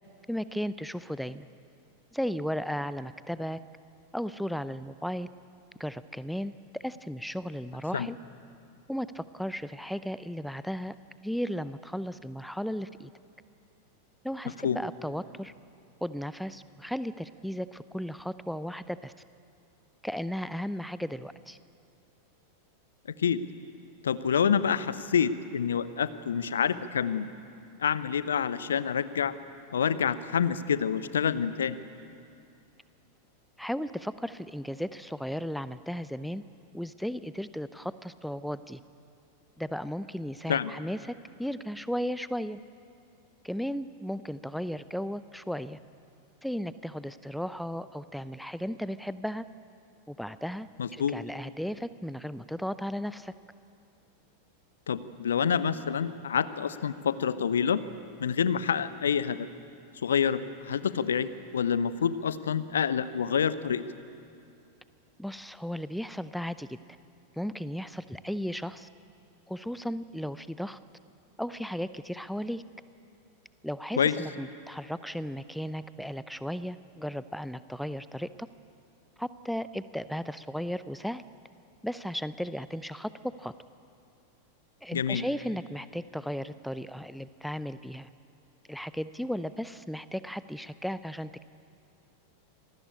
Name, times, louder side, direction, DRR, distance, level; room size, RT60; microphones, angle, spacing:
voice 1, 0.3-1.4 2.1-3.6 4.1-5.3 5.8-8.2 8.9-11.0 11.2-13.1 14.2-15.5 16.0-19.1 20.0-21.6 33.6-36.4 36.7-38.8 39.6-42.6 43.4-45.8 46.4-49.4 50.1-53.3 65.2-66.8 67.4-68.9 69.5-70.8 71.4-72.6 73.6-78.3 79.2-81.2 81.8-83.5 84.8-88.1 88.7-91.4, equal, ahead, 15 dB, 0.6 m, -35 dB
voice 2, 24.0-27.3 27.8-29.3 29.7-31.8 40.5-40.7 50.8-51.2 54.9-57.8 58.2-59.5 60.0-63.8 74.0-74.1 84.9-85.2, left 7 dB, 65° left, 14 dB, 0.9 m, -27 dB
26.0 x 19.5 x 8.6 m, 2.5 s
figure-of-eight pair, 90°, 0 cm